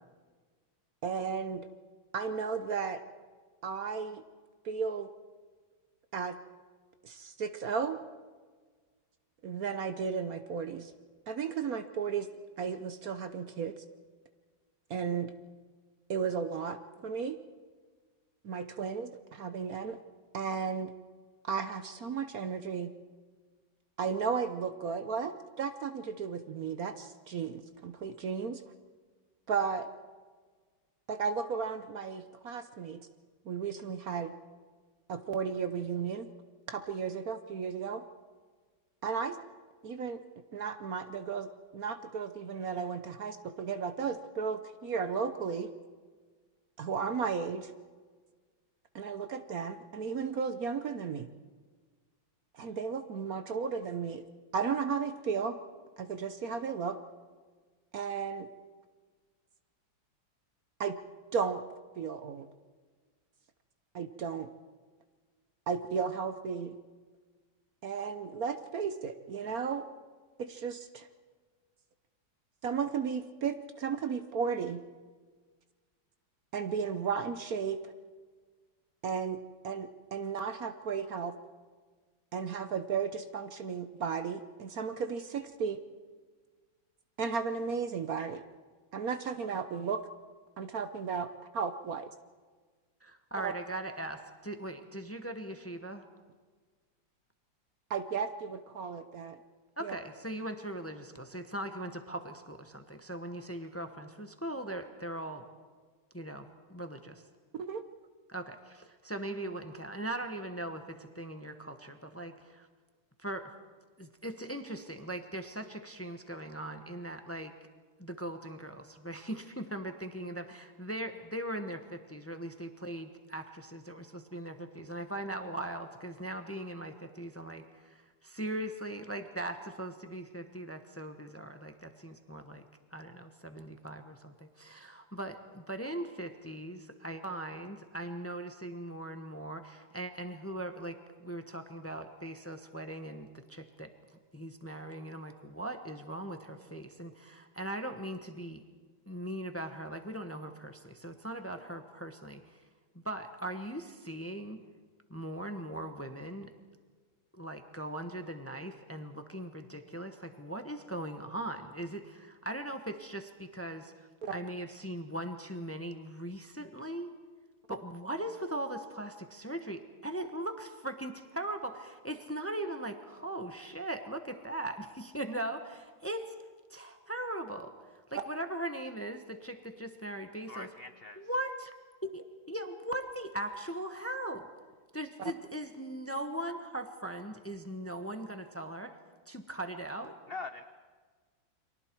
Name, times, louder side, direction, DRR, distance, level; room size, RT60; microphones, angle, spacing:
voice 1, 1.0-1.7 2.1-3.0 3.6-4.2 4.6-5.1 6.1-6.4 7.0-8.0 9.4-10.9 11.3-12.3 12.6-13.7 14.9-15.3 16.1-17.4 18.4-20.0 20.3-20.9 21.5-22.9 24.0-28.6 29.5-29.9 31.1-33.0 33.5-34.3 35.1-36.3 36.7-38.0 39.0-39.4 39.8-40.2 40.5-45.7 46.8-47.7 48.9-51.3 52.5-54.2 54.5-55.6 56.0-57.0 57.9-58.5 60.8-61.0 61.3-61.6 62.0-62.5 63.9-64.5 65.7-66.8 67.8-69.8 70.4-71.1 72.6-74.8 76.5-77.8 79.0-81.3 82.3-85.8 87.2-88.4 88.9-90.0 90.6-91.3 91.5-92.1 93.4-93.5 97.9-99.4 99.8-99.9 107.5-107.8 164.2-164.4, right 6 dB, 55° right, 9 dB, 1.1 m, -34 dB
voice 2, 93.0-96.0 99.8-105.4 106.1-107.2 108.3-112.7 113.2-113.5 114.0-117.5 118.0-132.7 132.9-143.9 144.3-148.6 149.1-152.4 153.0-154.6 155.1-156.5 157.3-167.1 167.7-176.3 176.7-177.7 178.1-180.7 181.2-181.7 182.0-184.5 184.9-189.0 189.3-190.1, right 1 dB, 10° left, 7 dB, 0.8 m, -40 dB
voice 3, 180.5-181.2 190.3-190.6, left 3 dB, 60° left, 8 dB, 0.6 m, -42 dB
30.0 x 24.0 x 4.6 m, 1.5 s
omnidirectional pair, 2.1 m